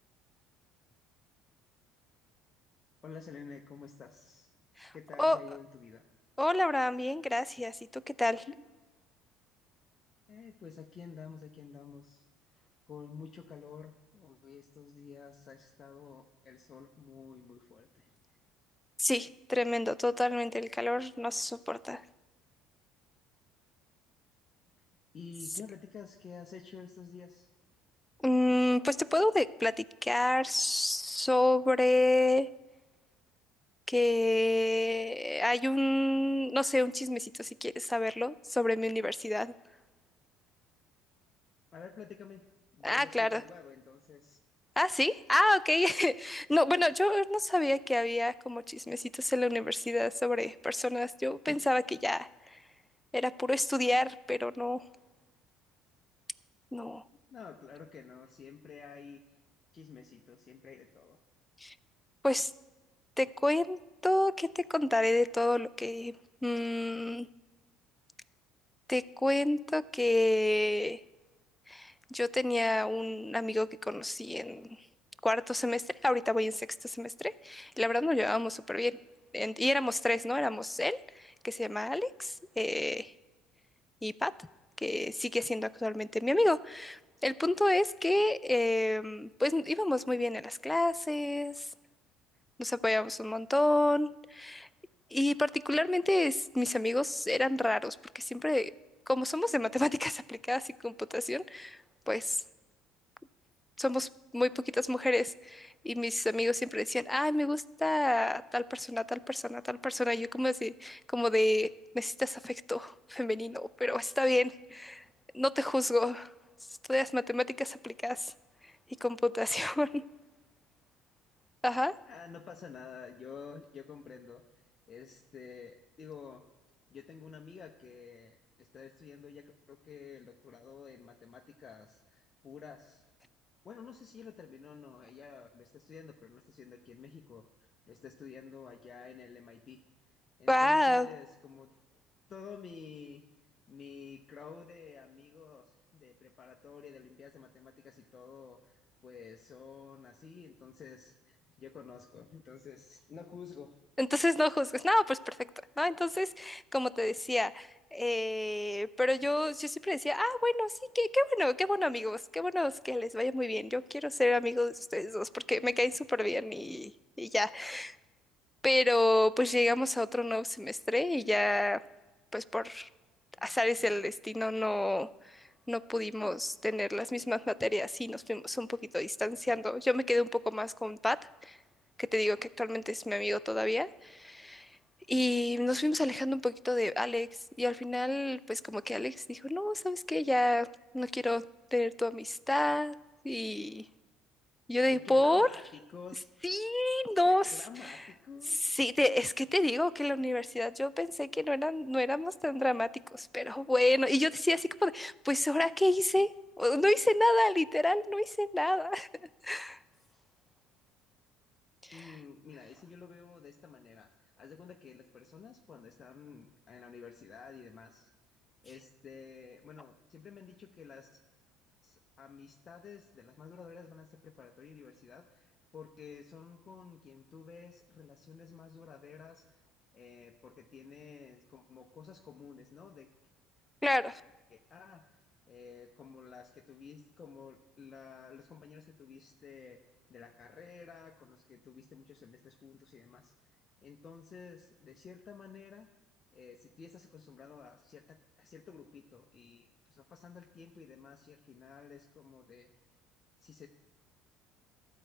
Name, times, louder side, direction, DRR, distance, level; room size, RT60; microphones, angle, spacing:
voice 1, 3.0-4.5 4.9-6.0 8.5-8.6 10.3-12.3 12.5-12.6 12.9-18.2 25.1-27.5 41.7-42.5 42.7-44.4 46.8-46.9 57.3-59.4 59.7-61.2 122.1-126.4 126.9-133.1 133.6-139.8 140.4-141.8 142.3-143.2 143.7-153.8 155.7-155.8 157.0-157.2 173.4-173.6 176.2-176.3 194.9-196.3 197.2-198.7 211.9-214.1 214.4-218.1 218.6-221.1 221.8-229.6 229.9-233.1 234.5-239.8 240.1-245.9 246.3-252.7 253.4-253.7, left 6 dB, 40° left, 3 dB, 0.8 m, -51 dB
voice 2, 6.4-8.4 19.0-22.0 28.2-32.5 33.9-39.5 42.8-43.4 44.8-52.6 53.1-54.8 56.7-57.0 61.6-61.7 62.2-62.5 63.2-66.1 66.4-67.3 68.9-71.0 71.7-74.8 75.2-79.0 79.3-83.1 84.0-84.3 84.8-91.7 92.6-94.7 95.1-98.7 99.1-101.8 102.1-102.4 103.8-111.7 111.9-115.0 115.3-116.3 116.9-118.3 119.0-120.0 121.6-122.0 140.5-141.1 154.0-155.5 155.8-166.9 167.2-168.0 168.6-171.8 172.3-172.9 173.4-175.1 175.7-181.6 182.0-184.7 185.1-187.3 187.6-190.7 190.9-191.4 191.7-193.0 193.2-193.8 194.7-195.5 196.4-197.5 198.7-206.3 206.6-209.1 209.4-209.8 211.9-212.0 233.8-234.2, left 1 dB, 10° left, 18 dB, 0.4 m, -29 dB
12.5 x 4.6 x 7.8 m, 1.1 s
supercardioid pair, 75°, 0 cm